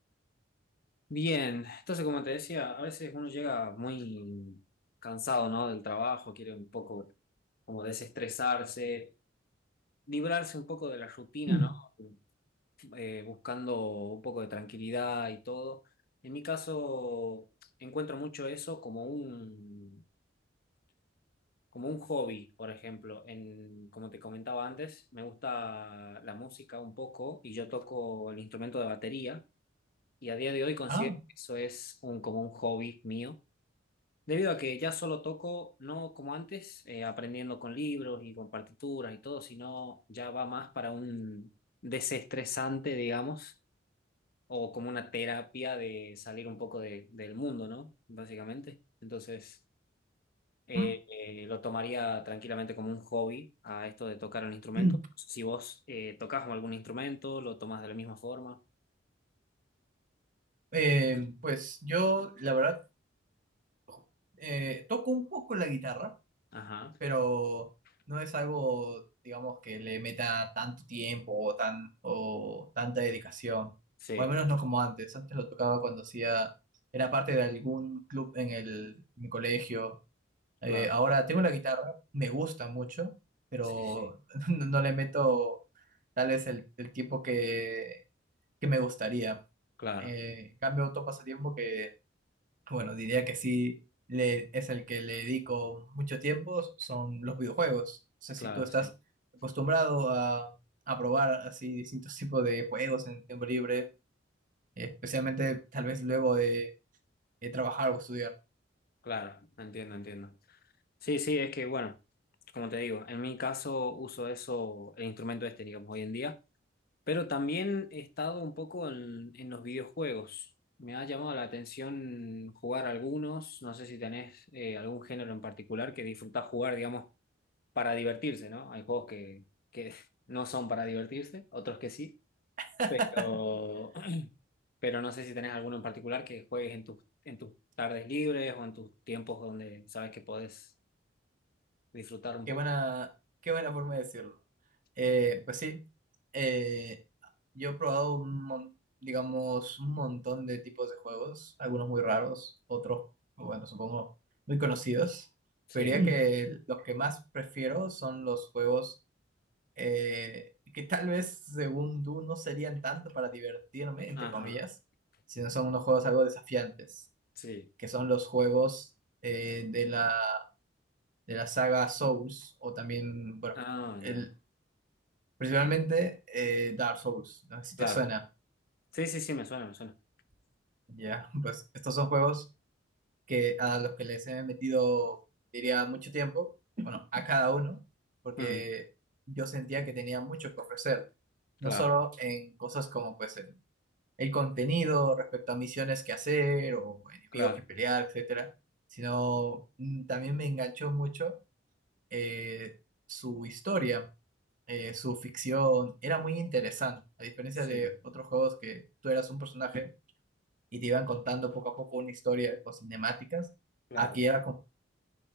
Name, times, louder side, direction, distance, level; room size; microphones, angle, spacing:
voice 1, 1.1-4.6 5.0-7.1 7.7-9.1 10.1-11.7 12.8-15.8 16.2-17.4 17.8-20.0 21.7-29.4 30.2-31.1 31.4-33.4 34.3-41.5 41.8-43.5 44.5-49.6 50.7-54.9 55.4-58.6 66.5-66.9 74.0-74.3 80.7-80.9 83.7-84.1 89.8-90.1 98.4-98.7 109.0-110.3 111.0-111.9 112.5-116.4 117.1-120.5 120.8-127.1 127.8-129.4 129.7-132.1 132.9-134.3 134.8-137.0 137.3-137.5 137.8-140.7 141.9-142.6 155.7-156.0 164.2-164.7 167.4-167.6 173.5-174.2 177.8-178.0 178.9-179.9 188.4-188.6 191.6-191.9 197.3-197.6 207.7-207.9 213.9-214.2, left 3 dB, 55° left, 1.0 m, -37 dB
voice 2, 60.7-62.8 63.9-64.0 64.4-66.1 67.0-67.7 68.1-73.7 74.2-76.5 76.9-79.9 80.6-83.1 83.5-85.6 86.2-88.0 88.6-89.4 90.0-91.9 92.7-93.7 94.1-98.9 99.4-100.5 100.9-103.8 104.8-106.7 107.4-108.3 132.6-133.2 142.5-143.1 143.4-144.3 145.0-145.8 146.3-147.0 147.5-148.7 149.0-153.0 153.4-154.0 154.5-155.2 155.7-158.9 159.8-160.4 160.7-164.7 165.3-166.7 167.8-168.9 169.2-170.4 171.3-173.6 174.0-174.3 175.4-178.2 180.9-182.4 183.3-185.2 185.5-186.5 186.8-187.8 188.2-188.8 189.4-191.0 191.6-193.5 194.2-197.5 197.8-198.5 199.0-201.3 202.1-202.7 203.1-204.1 204.7-209.9 210.7-213.5 214.0-214.5, right 3 dB, 45° right, 1.6 m, -32 dB
10.5 x 9.1 x 3.4 m
head